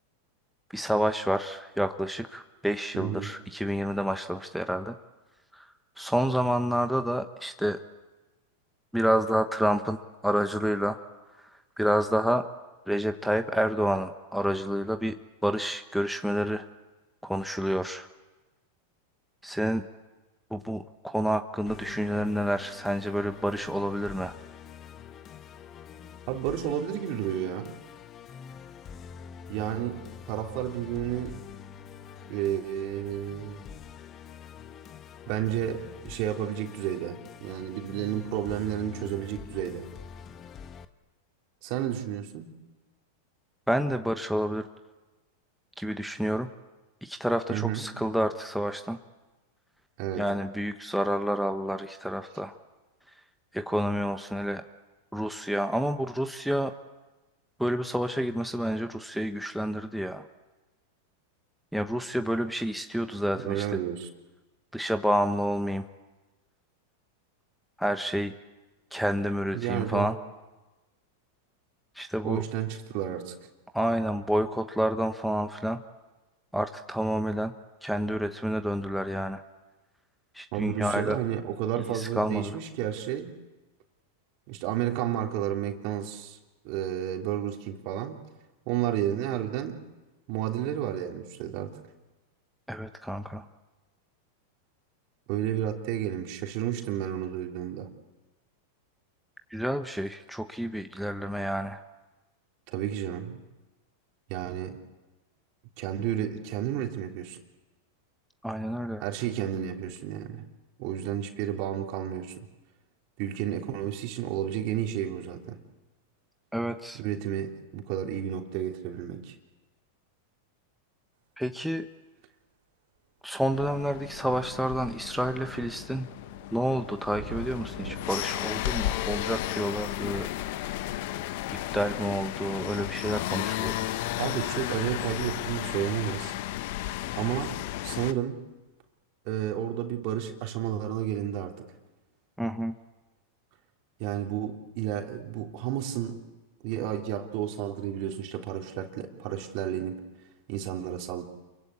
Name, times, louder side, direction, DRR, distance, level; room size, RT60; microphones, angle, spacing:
voice 1, 0.7-5.0 5.5-5.7 6.0-7.8 8.9-10.0 10.2-11.0 11.8-12.4 12.9-16.6 17.2-18.1 19.4-19.8 20.5-24.4 43.7-44.7 45.8-46.5 47.0-49.0 50.1-52.6 53.5-54.6 55.1-56.7 57.6-60.2 61.7-63.6 64.7-65.8 67.8-68.3 68.9-70.2 71.9-72.4 73.7-75.8 76.5-77.5 77.8-79.4 80.3-81.2 81.9-82.6 92.7-93.5 99.5-101.8 108.4-109.0 116.5-117.0 121.4-121.9 123.2-126.1 126.5-130.3 131.7-133.9 142.4-142.7, equal, ahead, 6 dB, 1.2 m, -29 dB
voice 2, 2.9-3.3 26.3-27.8 29.5-30.0 30.3-31.4 32.3-33.6 35.3-39.9 41.6-42.5 47.5-47.8 50.0-50.3 63.3-64.1 69.5-70.1 72.2-73.3 80.5-83.4 84.5-86.4 86.6-88.2 88.6-89.8 90.3-91.8 95.3-97.9 102.7-103.4 104.3-104.8 105.8-107.4 109.0-110.4 110.8-112.4 113.2-115.6 116.9-119.3 134.2-136.3 137.2-137.6 137.8-138.4 139.2-141.7 144.0-146.2 146.6-150.0 150.5-151.2, right 11 dB, 50° right, 3 dB, 3.3 m, -31 dB
Musical instrument, 21.7-40.9, left 7 dB, 35° left, 1.5 m, -46 dB
sound 1, 122.3-122.4 123.0-137.6 138.5-138.6, right 4 dB, 75° right, 4.3 m, -50 dB
sound 2, 123.5-138.1, left 15 dB, 60° left, 1.0 m, -34 dB
28.5 x 23.5 x 8.6 m, 1.1 s
hypercardioid pair, 100°, 0 cm